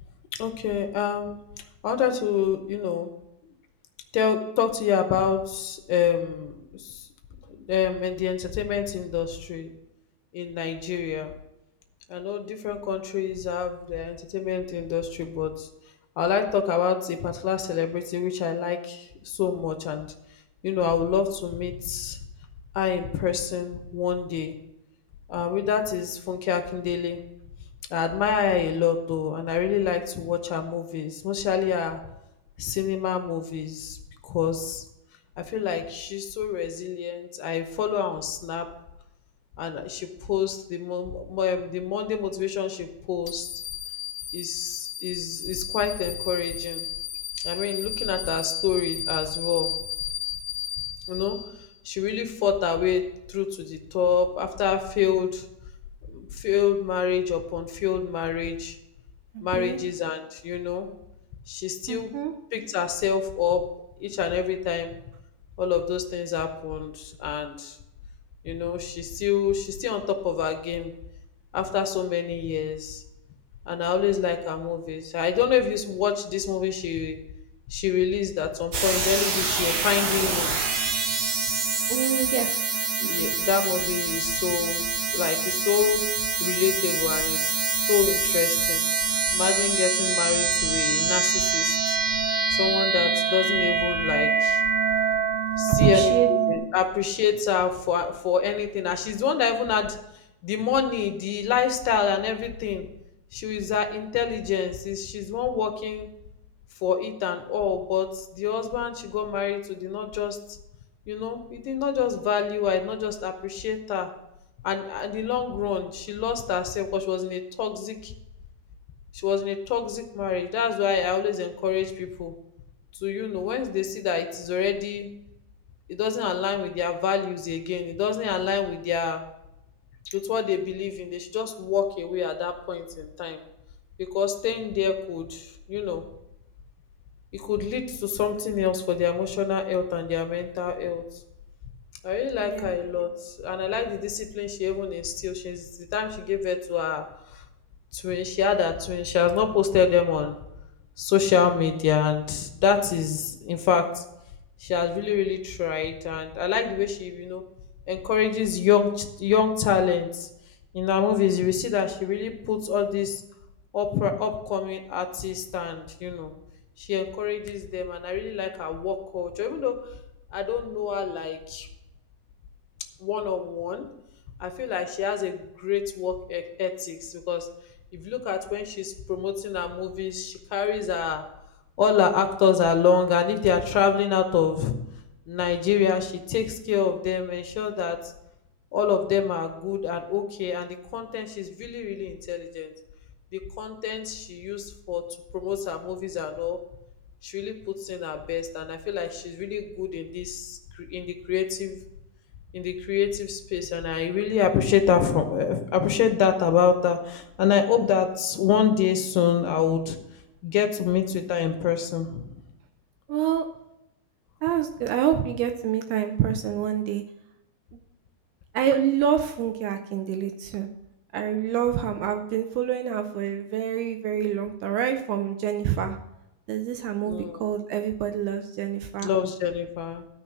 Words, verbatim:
Okay. Um, I wanted to, you know, tell talk to you about um, s- um and the entertainment industry in Nigeria. I know different countries have their entertainment industry, but I would like to talk about a particular celebrity which I like so much, and you know, I would love to meet her in person one day. Uh, with that is Funke Akindele. I admire her a lot though, and I really like to watch her movies, mostly her cinema movies, because I feel like she's so resilient. I follow her on Snap, and she posts the mo- mo- the Monday motivation she posts is is is quite encouraging. I mean, looking at her story as well, you know, she really fought her way through to the top after failed failed marriage upon failed marriage marriages, and you know, she still Mm-hmm. picked herself up each and every time all of those things happened, and you know, she still she's still on top of her game after so many years. And I always like her movies. I don't know if you watched this movie she she released at some point early this year, Finding Me. Mm, yes. Yeah, that movie is so, like, it's so relatable and it's so interesting. Imagine getting married to a narcissist, someone that doesn't even like see anything, Appreciate. appreciates her for for anything, and she's the one that even had the money, the lifestyle, and everything. She is her intelligence, is she's one working for it and all, but the husband she got married to did not just, you know, he did not just value her, he did not just appreciate her. And in the long run she lost herself because she was in a toxic she was in a toxic marriage. That's why I always encourage people to, you know, once they see that it is already, it doesn't align with their values again, it doesn't align with their, with what they believe in, they should just walk away at that point in time, because staying there could, you know, it could lead to something else for their emotional health and their mental health. I really like Yeah. her a lot, and I like the discipline she even instilled. She's the time she gave birth to her twin, she had her twin, she has not posted them on social media, and that is, in fact, she has really really tried. And I like the way she, you know, encourages young young talents in her movies. You will see that she really puts all these opera upcoming artists, and you know, she encourages them, and I really like her work culture, even though I don't know her like one on one. I feel like she has a great work e- ethics, because if you look at when she's promoting her movies, she carries her all her actors along, and if they are traveling out of Nigeria, she takes care of them, ensure that all of them are good and okay. And the content, she's really really intelligent. The content she used for to promote her movies and all, she really puts in her best, and I feel like she's really good in this cre- in the creative in the creative space, and I really appreciate that from uh, appreciate that about her. And I hope that one day soon I would get to meet with her in person. Well, that was good. I hope you get to meet her in person one day. I love Funke Akindele too. I love her. I've been following her for a very, very long time, right from Jennifer. There's this her movie Mm. called Everybody Loves Jennifer. Loves Jennifer.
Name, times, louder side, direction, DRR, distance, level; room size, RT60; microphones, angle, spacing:
voice 1, 0.4-1.4 1.8-3.1 4.1-7.1 7.5-9.7 10.3-11.3 12.1-15.7 16.2-20.1 20.6-22.2 22.7-24.6 25.3-27.2 27.9-32.0 32.6-34.0 34.2-34.8 35.4-38.7 39.6-43.5 44.3-46.8 47.4-49.7 51.1-51.4 51.9-55.5 56.1-58.8 59.4-60.9 61.5-62.1 62.5-63.6 64.0-65.0 65.6-67.8 68.4-70.9 71.5-73.0 73.7-77.2 77.7-80.5 83.0-84.9 85.1-86.0 86.4-88.8 89.3-92.0 92.5-94.6 95.6-100.0 100.4-102.8 103.3-106.1 106.8-110.4 111.1-114.1 114.6-118.1 119.2-122.3 123.0-125.1 125.9-129.2 130.1-133.4 134.0-136.0 137.3-141.0 142.0-147.0 147.3-147.4 147.9-150.4 151.0-154.0 154.6-157.4 157.9-160.3 160.7-163.2 163.7-166.3 166.8-169.8 170.3-171.7 173.0-173.9 174.4-177.5 177.9-181.2 181.8-184.7 185.3-188.1 188.7-192.7 193.3-195.0 195.3-196.6 197.2-201.8 202.5-210.0 210.4-212.3 227.0-227.5 229.0-230.1, left 8 dB, 75° left, 7 dB, 2.8 m, -26 dB
sound 1, 43.3-51.7, left 14 dB, 55° left, 2.8 m, -33 dB
voice 2, 59.3-59.8 61.9-62.3 81.9-82.6 83.0-83.3 95.7-96.3 142.4-142.7 213.1-213.5 214.4-217.0 218.5-220.7 221.1-226.0 226.5-227.2 227.4-229.1, right 10 dB, 80° right, 7 dB, 2.4 m, -26 dB
sound 2, 78.7-96.6, right 5 dB, 55° right, 2.3 m, -25 dB
12.0 x 6.5 x 6.0 m, 0.85 s
omnidirectional pair, 5.0 m